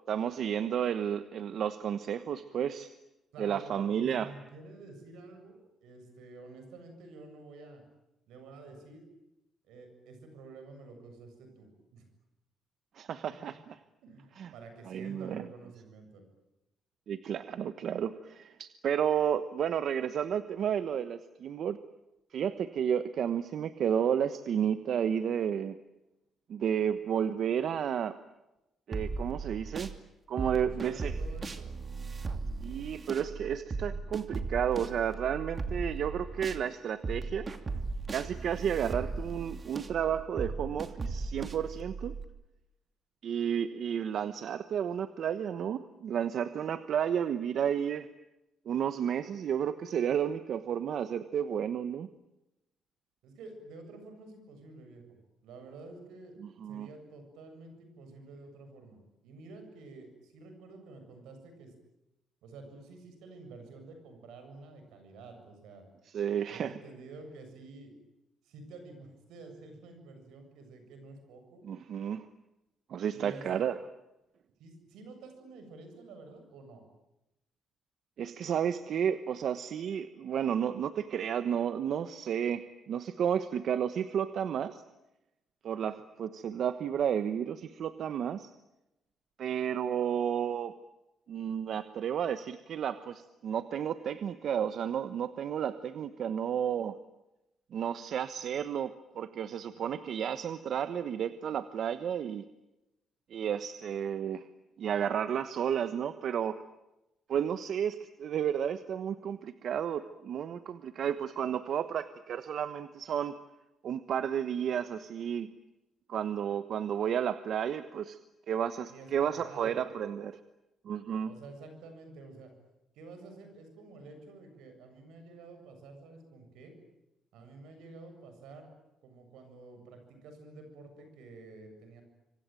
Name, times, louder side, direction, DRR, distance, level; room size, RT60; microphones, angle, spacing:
voice 1, 0.1-2.9 3.4-4.3 13.0-13.6 14.4-14.5 14.9-15.5 17.1-21.8 22.3-25.8 26.5-28.2 28.9-29.9 30.3-31.2 32.6-37.5 38.1-42.1 43.2-48.1 48.7-52.1 56.4-56.9 66.1-66.8 71.6-72.3 72.9-73.8 78.2-84.8 85.6-88.5 89.4-90.7 91.3-97.0 97.7-102.5 103.3-104.4 104.8-106.6 107.3-113.4 113.8-115.5 116.1-118.2 118.5-120.4 120.8-121.3, right 8 dB, 65° right, 11 dB, 1.2 m, -32 dB
voice 2, 3.3-7.8 8.3-9.0 9.7-12.0 13.2-13.5 14.0-16.3 30.4-31.8 53.2-55.2 55.4-56.3 56.7-61.7 62.4-65.8 66.5-67.9 68.4-71.6 73.1-73.6 74.6-76.8 118.9-120.0 121.2-122.5 122.9-126.7 127.3-128.7 129.0-132.0, right 3 dB, 90° right, 6 dB, 7.5 m, -50 dB
sound 1, 28.9-30.0 30.4-36.6 37.0-42.2, right 3 dB, 35° right, 2.7 m, -37 dB
26.5 x 24.5 x 9.1 m, 0.93 s
cardioid pair, 90°, 0 cm